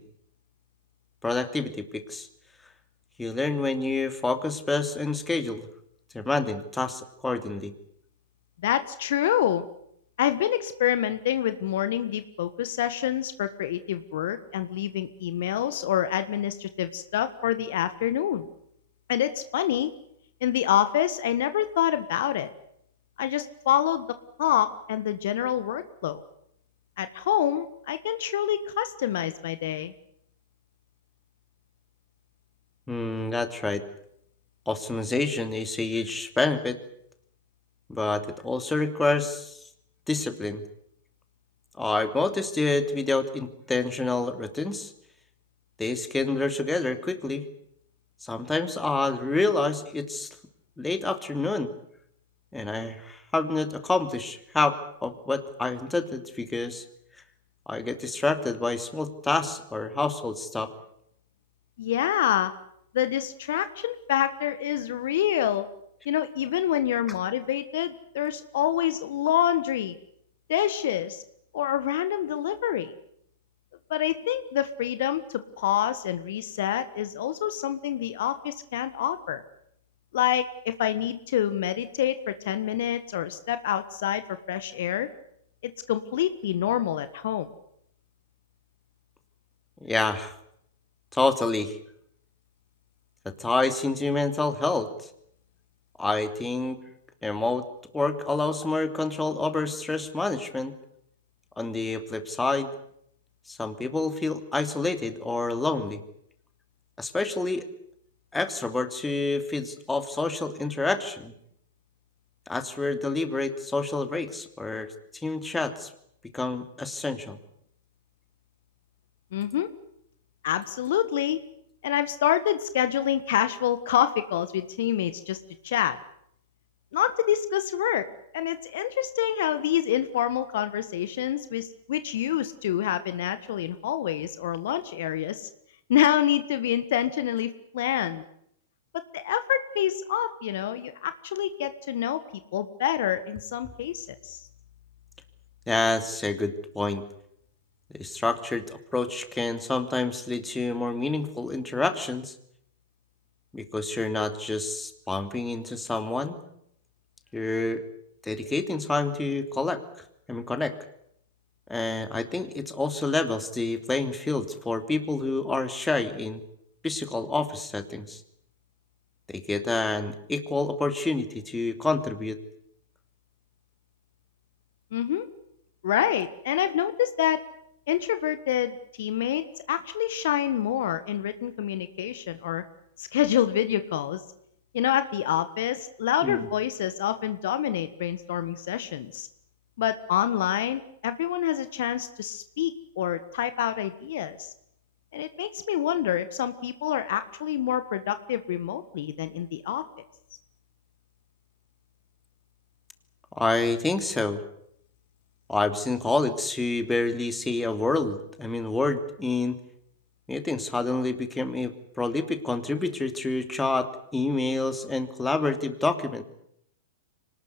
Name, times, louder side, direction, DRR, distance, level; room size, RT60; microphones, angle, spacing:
voice 1, 1.2-2.3 3.2-5.7 6.1-7.7 32.9-33.8 34.7-36.8 37.9-39.6 40.1-40.6 41.8-44.9 45.8-47.4 48.2-50.3 50.8-51.7 52.5-56.8 57.7-60.7 89.8-90.3 91.1-91.8 93.2-94.9 96.0-96.8 97.2-97.6 97.9-100.7 101.6-102.7 103.5-106.0 107.0-107.6 108.3-111.3 112.5-114.9 115.2-115.9 116.3-117.4 145.7-147.0 148.0-152.3 153.5-156.4 157.3-157.8 158.2-159.8 160.3-160.7 161.7-166.4 166.8-168.2 169.3-172.4 186.2-186.5 203.4-204.4 205.5-209.6 210.3-216.2, left 3 dB, 10° left, 7 dB, 3.0 m, -28 dB
voice 2, 8.6-9.7 10.2-18.5 19.1-19.9 20.4-22.5 23.2-24.1 24.4-26.2 27.0-29.9 61.8-62.5 62.9-65.7 66.0-70.0 70.5-71.2 71.5-72.9 73.9-79.4 80.1-85.1 85.6-87.5 119.3-119.7 120.4-121.4 121.8-126.0 126.9-128.1 128.3-135.5 135.9-138.2 139.1-142.2 142.5-144.4 174.9-175.3 175.8-177.4 177.9-182.6 183.0-184.2 184.7-189.3 189.8-194.5 195.1-199.8, left 11 dB, 65° left, 13 dB, 1.5 m, -27 dB
25.0 x 19.5 x 9.6 m, 0.72 s
hypercardioid pair, 110°, 0 cm